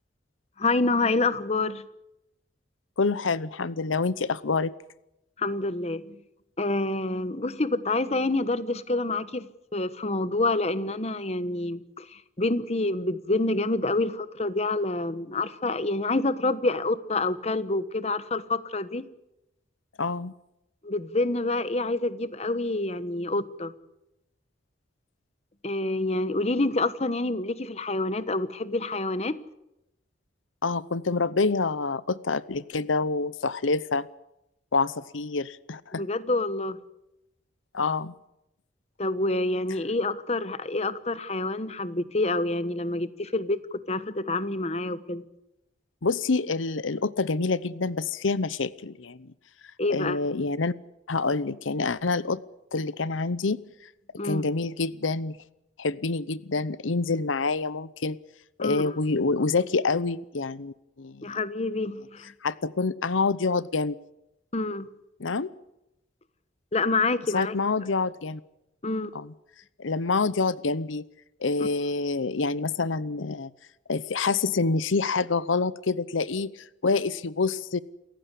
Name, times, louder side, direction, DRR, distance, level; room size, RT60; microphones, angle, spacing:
voice 1, 0.6-1.9 5.4-6.2 6.6-19.1 20.8-23.7 25.6-29.4 36.0-36.8 39.0-45.3 49.8-50.2 54.2-54.4 58.6-59.0 61.2-62.3 64.5-64.9 66.7-67.6 68.8-69.1 71.6-71.7, left 2 dB, 35° left, 14 dB, 1.2 m, -27 dB
voice 2, 3.0-4.7 20.0-20.3 30.6-34.1 34.7-36.0 37.7-38.1 46.0-49.3 49.9-50.7 51.1-52.4 52.7-53.6 54.2-55.4 55.8-58.2 58.6-61.4 62.4-63.9 65.2-65.5 67.3-68.4 69.1-69.3 69.8-71.0 71.4-73.5 73.9-77.8, left 4 dB, 90° left, 18 dB, 0.8 m, -27 dB
28.5 x 15.0 x 8.3 m, 0.87 s
head